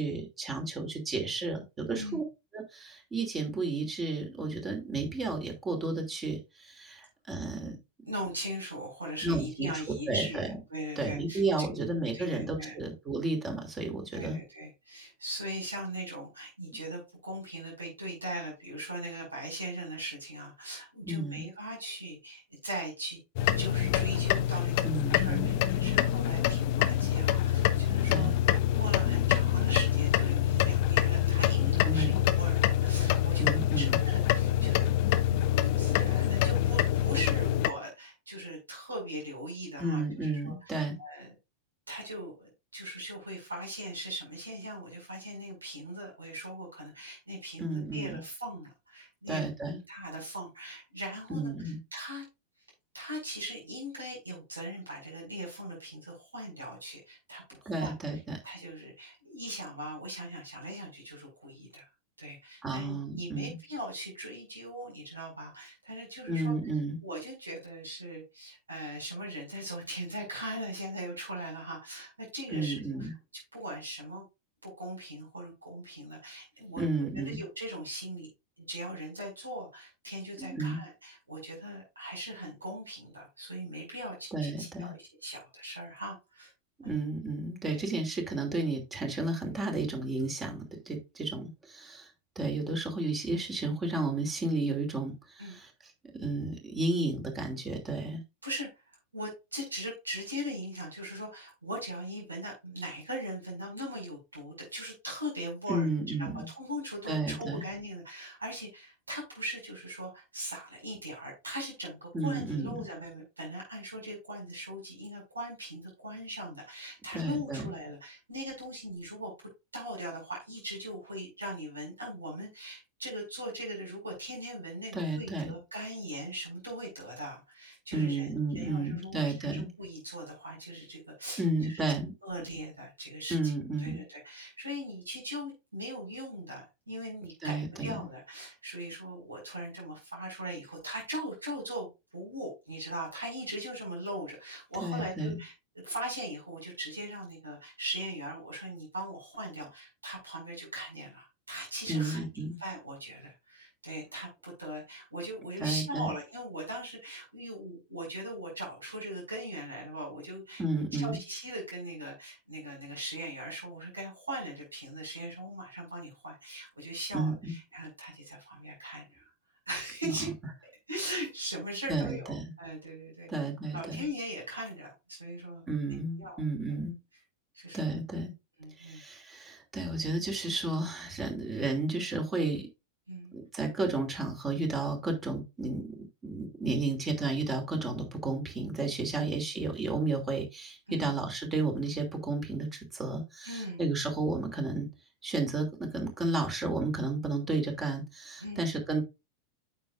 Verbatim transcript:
去强求去解释了。有的时候我嗯。觉得意见不一致，我觉得没必要也过多地去，呃弄清楚，或者是弄一定要清楚，对对，一致，对对对，对，没必要，我觉得每个人都是这对对对。独立的嘛，所以我觉得对对对，所以像那种你觉得不公平地被对待了，比如说那个白先生的事情啊，你就没嗯。法去再去就是追究到底怎么回事儿。但是后来听我的解法，就是说嗯。过了很长的时间，这个两个人他应该是一嗯。拨人，我就嗯嗯。是不是觉得自然的就不不是我就是特别留意的哈，就是说，嗯嗯，对。呃，他就就是就会发现是什么现象，我就发现那个瓶子我也说过，可能那瓶子裂了嗯嗯。缝了，裂了对对。大的缝。然后呢，嗯嗯。他他其实应该有责任把这个裂缝的瓶子换掉去，他不对换，对对。他就是一想吧，我想想，想来想去就是故意的，对。但是哦，你没嗯。必要去追究，你知道吧？但是就是说，嗯嗯。我就觉得是，呃，什么人在做天在看了，现在又出来了哈。那这个事情嗯嗯。就不管什么不公平或者公平的，我我觉得嗯嗯。有这种心理，只要人在做，天就在看，嗯。我觉得还是很公平的，所以没必要去去计较对对。一些小的事儿哈，嗯。嗯嗯，对，这件事可能对你产生了很大的一种影响，对这这种对，有的时候有一些事情会让我们心里有一种，嗯。嗯，阴影的感觉，对。不是，我这直直接的影响就是说，我只要一闻到哪个人闻到那么有毒的，就是特别味儿，你知道吧？嗯嗯，通风时候都抽不对对。干净的，而且它不是就是说撒了一点儿，它是整个嗯罐子露嗯。在外面，本来按说这个罐子收集应该关瓶子关上的，它露出对对。来了。那个东西你如果不倒掉的话，一直就会让你闻，那我们这个做这个的，如果天天闻那个对对。会得肝炎，什么都会得的。就是人嗯嗯人要是嗯，如果是不是对对。故意做的话，就是这个就嗯，是挺对。恶劣的这个事情，嗯嗯。对对对。所以你去纠没有用的，因为你改对对。不掉的。所以说我突然这么发出来以后，他照照做不误，你知道，他一直就这么露着。我后来就对对。发现以后，我就直接让那个实验员儿，我说：“你帮我换掉。”他旁边就看见了，他其实很嗯嗯。明白，我觉得。对，他不得我就我就对对。笑了，因为我当时因为我觉得我找出这个根源来了吧，我就笑嘻嗯嗯。嘻地跟那个那个那个实验员儿说，我说：“该换了这瓶子。”实验说：“我马上帮你换。”我就笑了，嗯嗯。然后他就在旁边看着。什么事儿都对对。有，哎，对对对，对对对。老天爷也看着，所以说没必嗯，要，对。嗯嗯，就是对对。嗯嗯。对，我觉得就是说，人人就是会嗯。在各种场合遇到各种嗯嗯，年龄阶段遇到各种的不公平，在学校也许有有我们也会遇到嗯。老师对我们的一些不公平的指责。嗯。那个时候我们可能选择跟跟跟老师，我们可能不能对着干，但嗯。是跟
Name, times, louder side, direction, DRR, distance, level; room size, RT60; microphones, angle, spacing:
voice 1, 0.0-2.2 2.5-7.8 9.2-9.7 10.1-10.5 11.0-14.4 21.1-21.5 24.8-25.5 28.1-28.3 31.8-32.1 33.4-34.0 39.8-41.0 47.6-48.2 49.3-49.8 51.3-51.8 57.7-58.4 62.6-63.5 66.3-67.0 72.5-73.1 76.8-77.4 80.4-80.8 84.3-84.9 86.8-92.1 92.4-95.7 96.2-98.2 105.7-106.5 107.1-107.6 112.1-112.8 117.1-117.7 124.9-125.5 127.9-129.7 131.4-132.1 133.3-134.0 137.4-138.1 144.8-145.4 151.9-152.6 155.6-156.1 160.6-161.2 167.1-167.6 170.0-170.1 171.9-172.4 173.3-174.1 175.7-177.0 177.7-178.3 178.8-182.7 183.3-186.0 186.2-194.9 195.2-199.0, right 2 dB, 20° right, 3 dB, 2.8 m, -32 dB
voice 2, 8.1-11.9 12.1-12.7 14.1-23.2 23.6-28.4 28.8-34.9 35.3-41.3 41.9-49.5 49.9-52.2 52.9-57.9 58.4-61.9 62.2-66.5 67.0-73.1 73.5-74.2 74.6-76.8 77.3-78.3 78.6-86.5 86.8-87.0 87.7-87.8 95.4-95.6 98.4-98.7 99.1-119.5 119.7-131.8 132.2-133.4 133.8-145.5 145.8-152.2 152.6-160.6 160.9-169.3 169.7-170.3 170.6-173.3 173.7-175.6 176.1-176.4 177.5-178.0 178.6-179.0 183.1-183.3 189.2-189.3 190.9-191.1 193.4-193.8 198.4-198.7, right 1 dB, 75° right, -1 dB, 5.4 m, -40 dB
sound 1, 23.4-37.7, left 12 dB, 45° left, 0.6 m, -26 dB
9.1 x 6.9 x 2.5 m, 0.25 s
figure-of-eight pair, 90°, 0 cm